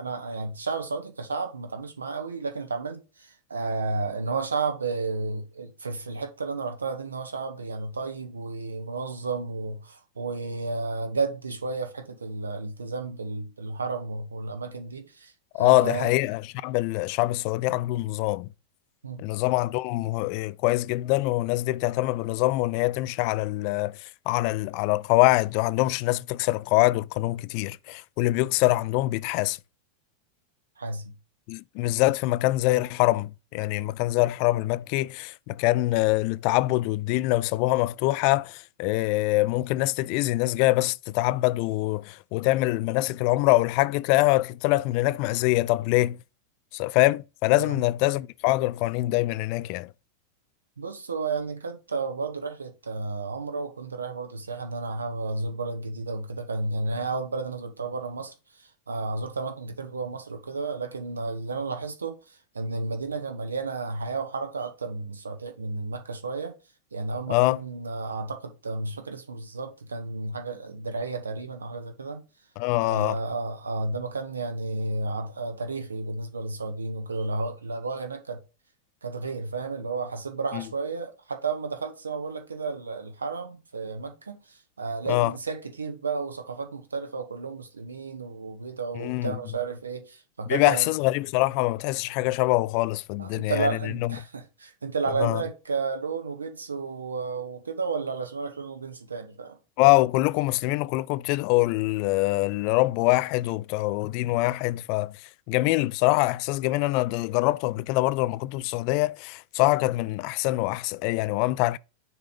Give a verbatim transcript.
انا يعني الشعب السعودي كشعب ما اتعاملش معاه قوي، لكن اتعاملت آه ان هو شعب آه، في, في الحته اللي انا رحتها دي، ان هو شعب يعني طيب ومنظم و- وجد شويه في حته ال- الالتزام بال- بالحرم والاماكن دي. اه دي آه حقيقة، الشعب الشعب السعودي عنده نظام. النظام عندهم مه- كويس جدا، والناس دي بتهتم بالنظام وان هي تمشي على ال على ال على القواعد، وما عندهمش الناس بتكسر القواعد والقانون كتير، واللي بيكسر عندهم بيتحاسب. حاسس. بالذات في مكان زي الحرم، يعني مكان زي الحرم المكي، مكان آه، للتعبد والدين. لو سابوها مفتوحة آه، ممكن ناس تتأذي، ناس جاية بس تتعبد و... وتعمل مناسك العمرة أو الحج، تلاقيها طلعت من هناك مأذية. طب ليه؟ فاهم؟ فلازم نلتزم بالقواعد والقوانين دايما هناك يعني. بص، هو يعني كانت برضه رحلة آه، عمرة، وكنت رايح برضه سياحة، إن أنا حابب أزور بلد جديدة وكده. كان يعني هي أول بلد أنا زرتها برا مصر. آه، زرت أماكن كتير جوا مصر وكده، لكن اللي أنا لاحظته إن المدينة كانت مليانة حياة وحركة أكتر من السعودية، من مكة شوية. يعني أول اه مكان آه، أعتقد آه، مش فاكر اسمه بالظبط، كان حاجة درعية تقريبا أو حاجة زي كده. اه آه، آه، ده مكان يعني ع- آه، تاريخي بالنسبة للسعوديين وكده. والأجواء الأجواء هناك كانت كانت غير، فاهم؟ اللي هو حسيت براحة مم. شوية، حتى لما دخلت زي ما بقول لك كده ال- الحرم في مكة. آه لقيت اه جنسيات كتير بقى وثقافات مختلفة، وكلهم مسلمين وبيدعوا وبتاع مش مم. عارف ايه. فكان بيبقى احساس يعني غريب صراحة، ما بتحسش حاجة شبهه خالص في آه، انت الدنيا يعني، لا انت لانه انت اللي آه. علمك آه، لون وجنس و- وكده، ولا على شمالك لون وجنس تاني، فاهم؟ واو، كلكم مسلمين وكلكم بتدعوا ل- لرب واحد وبتوع دين واحد، فجميل بصراحة، إحساس جميل. أنا د- جربته قبل كده برضو لما كنت في السعودية. بصراحة كانت من أحسن وأحسن يعني وأمتع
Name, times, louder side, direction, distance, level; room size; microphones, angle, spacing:
voice 1, 0.0-15.3 15.6-16.1 19.0-19.3 30.8-31.1 47.6-47.7 50.8-58.3 58.6-66.6 66.9-72.2 72.8-78.4 79.0-90.9 93.2-99.6, right 3 dB, 75° right, 1.0 m, -32 dB
voice 2, 15.5-18.5 19.2-29.6 31.5-46.2 46.7-49.9 67.3-67.6 72.6-73.2 80.5-80.6 85.1-85.3 89.0-89.4 90.5-94.2 95.2-95.4 99.8-105.1 105.5-111.8, left 19 dB, 45° left, 0.3 m, -24 dB
6.7 x 3.2 x 5.1 m
figure-of-eight pair, 90°, 0 cm